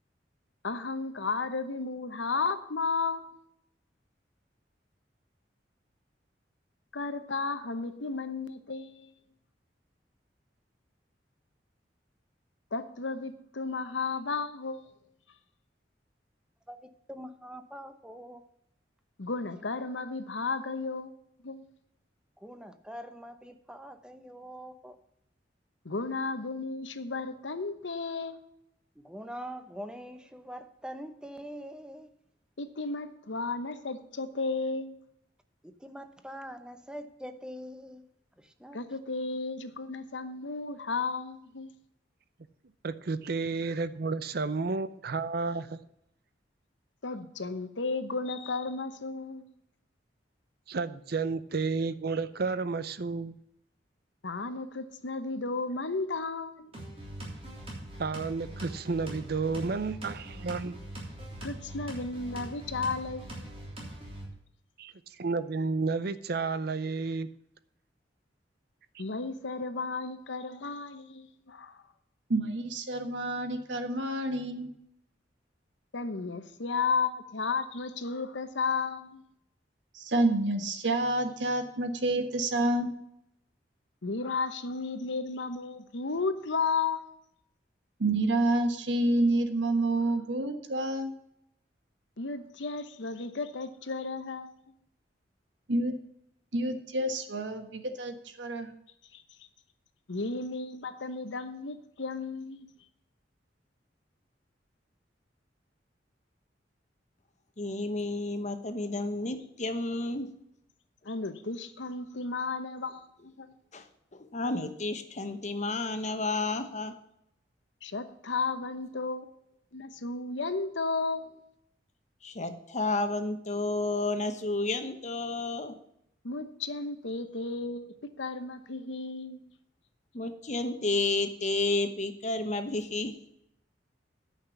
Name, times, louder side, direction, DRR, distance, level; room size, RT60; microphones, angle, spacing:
voice 1, 0.6-3.2 6.9-9.1 12.7-14.9 19.2-21.1 21.4-21.6 25.8-28.4 32.6-34.9 38.7-41.7 47.0-49.5 54.2-56.7 61.4-63.3 69.0-71.8 75.9-79.3 84.0-87.0 92.2-94.5 99.1-99.2 100.1-102.7 111.0-113.1 113.4-113.5 117.8-119.3 119.7-121.3 126.2-129.5, left 4 dB, 85° left, 10 dB, 1.0 m, -33 dB
voice 2, 16.7-18.4 22.4-25.0 29.0-32.1 35.8-38.0 38.6-38.8, equal, 5° right, 9 dB, 0.8 m, -43 dB
voice 3, 42.8-45.8 50.7-53.3 58.0-60.8 64.8-64.9 65.2-67.3, right 4 dB, 60° right, 14 dB, 0.6 m, -31 dB
sound 1, 56.7-64.2, right 1 dB, 35° right, 3.3 m, -42 dB
voice 4, 72.3-74.7 79.9-82.9 88.0-91.1 95.7-95.9 96.5-98.7, right 2 dB, 85° right, 7 dB, 1.4 m, -28 dB
voice 5, 107.6-110.3 113.7-113.9 114.1-116.9 122.2-125.8 130.1-133.2, left 2 dB, 40° left, 8 dB, 1.0 m, -31 dB
9.9 x 5.9 x 7.0 m, 0.75 s
head